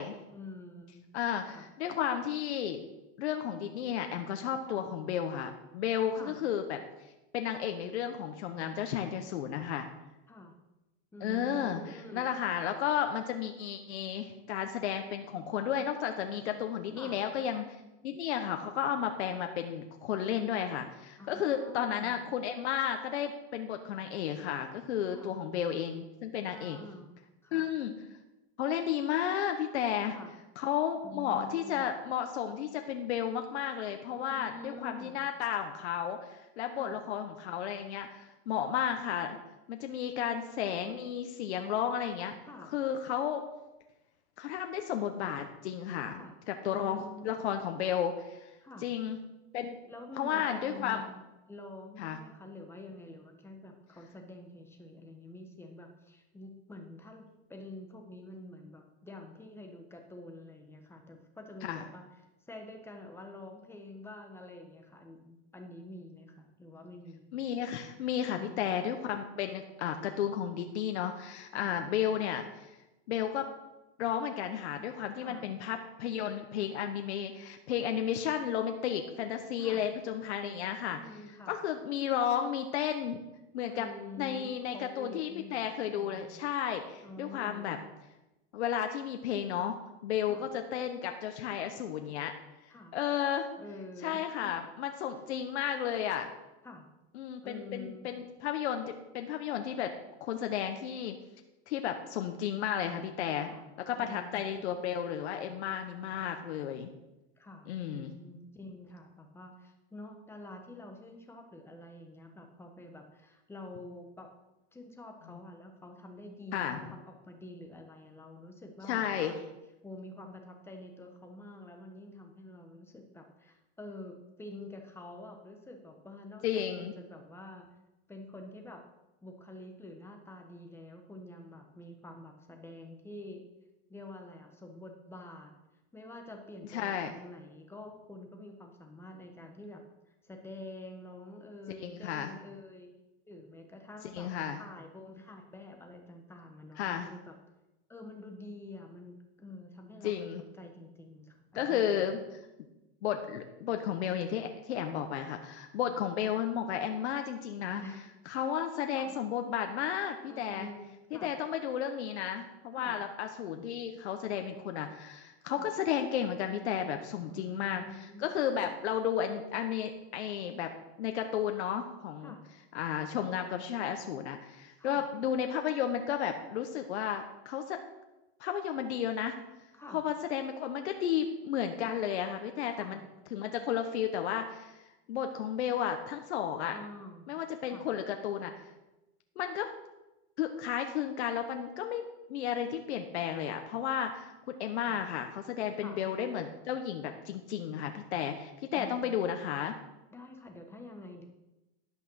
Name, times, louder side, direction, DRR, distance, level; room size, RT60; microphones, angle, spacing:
voice 1, 0.0-1.0 1.4-1.7 4.6-4.9 6.2-6.4 10.3-10.5 11.1-12.3 16.9-17.2 21.2-22.2 25.1-25.4 26.5-27.1 27.4-27.7 30.0-30.3 31.0-31.9 34.2-35.2 36.8-37.0 42.4-42.7 46.1-46.3 46.6-47.4 48.6-48.9 49.9-62.0 62.5-67.3 68.3-68.8 71.5-71.7 75.2-75.5 79.6-79.9 80.9-81.5 83.5-86.4 87.0-87.9 90.2-90.5 92.7-93.0 93.6-94.5 96.6-96.9 97.4-98.1 103.4-103.7 103.9-104.5 106.0-106.4 107.4-114.3 114.7-119.4 119.8-127.7 128.1-128.8 129.2-133.5 133.9-135.5 135.9-139.8 140.2-142.9 143.3-144.3 144.6-147.3 147.9-150.2 150.5-152.0 155.0-155.1 155.8-156.0 157.8-158.1 158.9-159.1 160.3-161.3 162.7-163.0 165.4-165.7 167.2-168.3 168.6-168.7 172.2-172.4 174.8-175.1 179.7-180.0 182.7-183.1 186.7-187.3 187.6-187.9 194.7-195.0 195.8-196.0 198.7-199.5 200.1-201.3, left 2 dB, 5° left, 3 dB, 1.2 m, -48 dB
voice 2, 1.1-2.8 3.2-6.8 7.3-9.9 11.2-26.8 27.5-27.9 28.6-30.2 30.6-39.4 39.7-42.3 42.7-43.4 44.4-46.2 46.5-48.5 48.8-49.2 49.5-49.8 50.2-51.0 52.0-52.2 61.7-61.8 67.3-72.8 73.1-73.5 74.0-81.0 81.5-83.2 83.5-83.9 84.2-87.8 88.5-89.8 90.0-92.3 92.9-93.5 94.0-96.3 97.1-99.9 100.2-101.2 101.7-103.5 103.9-106.9 107.7-108.1 116.5-116.8 118.8-119.4 126.4-126.9 136.7-137.1 141.8-142.3 144.0-144.6 146.8-147.1 150.0-150.4 151.5-152.4 153.0-157.8 158.3-160.7 161.1-167.8 168.2-170.7 171.0-172.3 172.7-177.8 178.4-179.4 179.9-183.0 183.3-184.8 185.1-186.8 187.3-188.7 189.4-189.7 190.4-192.0 192.3-199.7, left 9 dB, 75° left, 5 dB, 1.1 m, -33 dB
11.0 x 5.7 x 6.3 m, 0.98 s
supercardioid pair, 150°, 33 cm